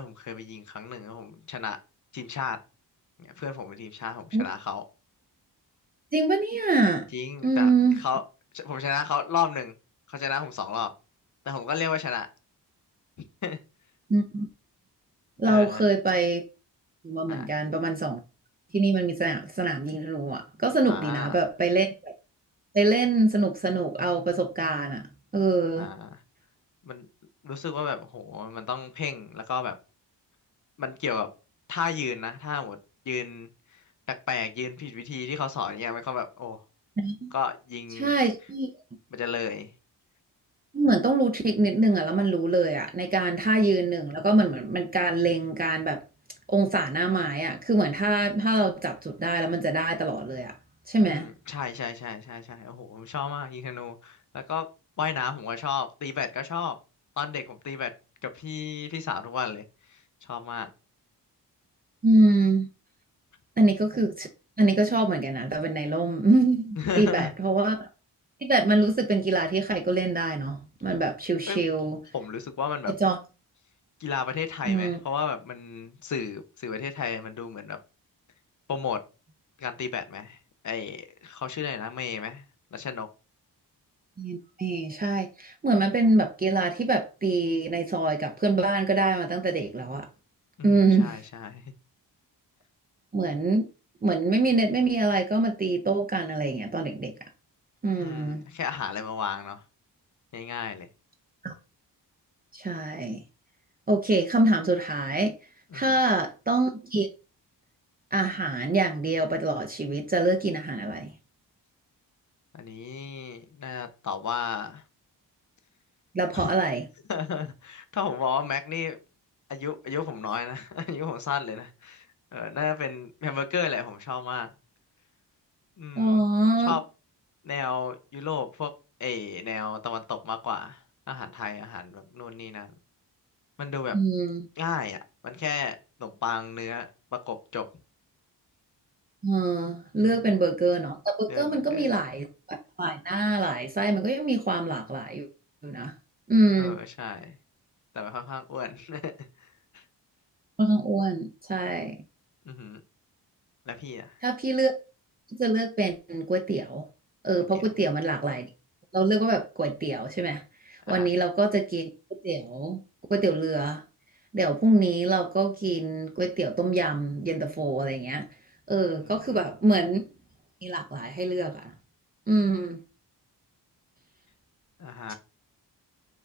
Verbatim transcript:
ผมเคยไปยิงครั้งหนึ่งแล้วผมชนะทีมชาติเนี่ยเพื่อนผมเป็นทีมชาติผมชนะเขาจริงปะเนี่ยจริงอืแต่มเขาผมชนะเขารอบหนึ่งเขาชนะผมสองรอบแต่ผมก็เรียกว่าชนะ อืมเอเราเคยอไปมาเหมือนกันอ่าประมาณสองที่นี่มันมีสนามสนามยิงธนูอ่ะก็สนุอ่กดีนะแบบาไปเล่นไปเล่นสนุกสนุกเอาประสบการณ์อ่ะเอออ่ามันรู้สึกว่าแบบโหมันต้องเพ่งแล้วก็แบบมันเกี่ยวกับท่ายืนนะท่าหมดยืนแปลกๆยืนผิดวิธีที่เขาสอนเนี่ยมันก็แบบโอ้ก็ยิงใช่ที่ มันจะเลยเหมือนต้องรู้ทริคนิดหนึ่งอะแล้วมันรู้เลยอะในการท่ายืนหนึ่งแล้วก็เหมือนเหมือนมันการเล็งการแบบองศาหน้าไม้อะคือเหมือนถ้าถ้าเราจับจุดได้แล้วมันจะได้ตลอดเลยอะใช่ไหมอืมใช่ใช่ใช่ใช่ใช่โอ้โหผมชอบมากยิงธนูแล้วก็ว่ายน้ำผมก็ชอบตีแบดก็ชอบตอนเด็กผมตีแบดกับพี่พี่สาวทุกวันเลยชอบมากอืมอันนี้ก็คืออันนี้ก็ชอบเหมือนกันนะแต่เป็นในร่มตีแบดเพราะว่าตีแบดมันรู้สึกเป็นกีฬาที่ใครก็เล่นได้เนาะมันแบบเอ้ยชิลผมรู้สึกว่ามันแบบๆไอจอกีฬาประเทศไทยไหมเพราะอืมว่าแบบมันสื่อสื่อประเทศไทยมันดูเหมือนแบบโปรโมทการตีแบดไหมไอเขาชื่ออะไรนะเมย์ไหมรัชนกนี่ใช่เหมือนมันเป็นแบบกีฬาที่แบบตีในซอยกับเพื่อนบ้านก็ได้มาตั้งแต่เด็กแล้วอะอืมอืม ใช่ใช่เหมือนเหมือนไม่มีเน็ตไม่มีอะไรก็มาตีโต้กันอะไรอย่างเงี้ยตอนเด็กๆอ่ะอืมอืมแค่อาหารอะไรมาวางเนาะง่ายๆเลยใช่โอเคคำถามสุดท้ายถ้าอืม ต้องกินอาหารอย่างเดียวไปตลอดชีวิตจะเลือกกินอาหารอะไรอันนี้น่าจะตอบว่า แล้วเพราะอะไร ถ้าผมบอกว่าแม็กนี่อายุอายุผมน้อยนะอายุผมสั้นเลยนะเออน่าจะเป็นแฮมเบอร์เกอร์แหละผมชอบมากอืมอ๋ชออบแนวยุโรปพวกเออแนวตะวันตกมากกว่าอาหารไทยอาหารแบบนู่นนี่นั่นมันดูแบบอืมง่ายอ่ะมันแค่ขนมปังเนื้อประกบจบเอออืมเลือกเป็นเบอร์เกอร์เนาะแต่เบอร์เกเลือร์มันอกเบอร์เกอร์ก็มีหลายแบบหลายหน้าหลายไส้มันก็ยังมีความหลากหลายอยู่นะอืมเออใช่แต่มันค่อนข้างอ้วน ค่อนข้างอ้วนใช่ อือหือแล้วพี่อ่ะถ้าพี่เลือกพี่จะเลือกเป็นก๋วยเตี๋ยวเออก๋วยเตี๋ยวเพราะก๋วยเตี๋ยวมันหลากหลายเราเลือกว่าแบบก๋วยเตี๋ยวใช่ไหมวันนี้เราอ่าก็จะกินก๋วยเตี๋ยวก๋วยเตี๋ยวเรือเดี๋ยวพรุ่งนี้เราก็กินก๋วยเตี๋ยวต้มยำเย็นตาโฟอะไรเงี้ยเอออืก็คือแบบม เหมือนมีหลากหลายให้เลือกอ่ะอืมอ่าฮะ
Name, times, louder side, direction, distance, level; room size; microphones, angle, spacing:
voice 1, 0.0-1.8 2.1-2.6 3.4-4.8 7.1-8.2 8.5-9.7 10.1-10.9 11.5-12.3 13.4-13.6 15.4-15.8 17.3-17.5 20.8-21.4 25.8-26.1 26.8-27.1 27.4-29.8 30.8-31.3 31.7-32.8 33.1-33.5 34.3-36.6 37.3-38.1 39.1-39.7 51.0-54.7 55.0-56.8 57.2-57.9 58.2-59.6 60.3-60.7 66.8-67.3 71.5-71.6 72.1-72.9 74.0-77.8 78.7-79.0 79.6-80.4 80.6-82.4 82.7-83.1 90.6-91.6 98.0-99.6 100.3-100.9 105.7-105.9 110.9-111.0 112.5-114.8 116.3-116.5 117.1-119.0 119.5-122.0 122.3-124.5 125.8-126.2 126.7-126.8 127.4-128.7 129.0-130.8 131.1-132.7 133.6-134.0 134.6-135.0 135.2-136.9 137.3-137.7 141.3-141.9 146.6-147.4 147.9-149.1 149.7-149.8 152.5-152.8 153.7-154.1 157.5-157.6 160.9-161.1 169.3-169.5 174.8-175.1, left 7 dB, 45° left, 0.7 m, -32 dB
voice 2, 6.1-7.0 7.4-8.0 14.1-14.5 15.4-16.4 17.0-18.2 18.7-22.1 22.7-25.0 25.3-25.9 37.0-37.3 38.0-38.7 40.7-46.0 46.5-50.5 50.9-51.3 62.0-62.7 63.6-64.3 64.6-67.9 68.4-72.0 72.9-73.2 74.6-75.0 84.2-90.1 90.6-91.2 93.1-93.7 94.0-97.1 97.8-98.4 101.4-101.5 102.5-103.2 103.9-105.4 105.7-107.1 108.1-111.1 116.1-116.9 126.0-126.8 133.9-134.5 139.2-145.3 145.6-145.9 146.3-146.8 150.6-152.0 154.2-154.7 155.3-156.9 157.2-158.5 158.9-161.8 162.2-162.8 163.1-163.8 164.3-168.3 168.7-170.0 170.6-171.7 172.3-172.8 175.1-175.2, right 2 dB, 20° right, 0.6 m, -25 dB
4.3 x 2.3 x 3.7 m
cardioid pair, 55°, 43 cm